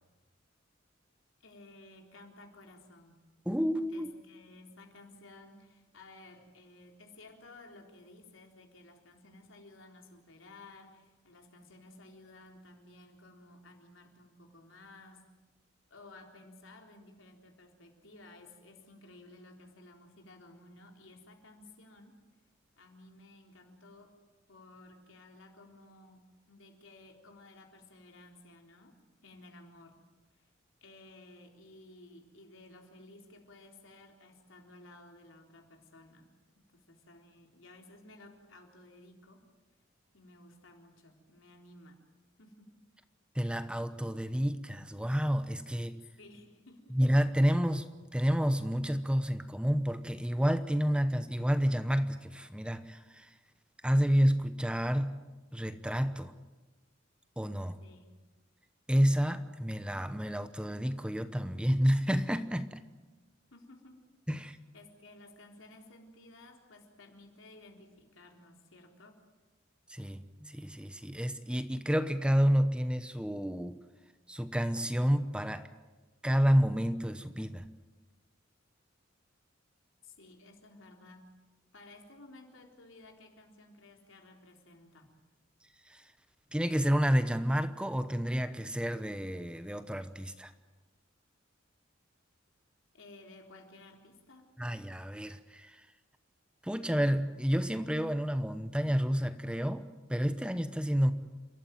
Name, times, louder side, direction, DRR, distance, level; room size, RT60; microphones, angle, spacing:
voice 1, 1.4-3.3 3.9-15.3 15.9-22.2 22.8-24.2 24.5-30.0 30.8-36.3 36.6-39.5 40.1-42.0 42.4-42.8 46.2-47.0 57.8-58.1 63.5-64.1 64.7-69.2 80.0-81.3 81.7-85.1 92.9-94.5, left 2 dB, 80° left, 2 dB, 3.9 m, -55 dB
voice 2, 3.5-4.1 43.3-46.0 46.9-53.3 53.8-55.1 55.5-56.3 57.4-57.8 58.9-62.8 64.3-64.6 69.9-73.8 74.3-75.7 76.2-77.7 85.9-86.0 86.5-90.5 94.6-95.8 96.6-99.8 100.1-101.1, equal, 5° right, 11 dB, 0.9 m, -29 dB
29.0 x 13.5 x 9.4 m, 1.2 s
head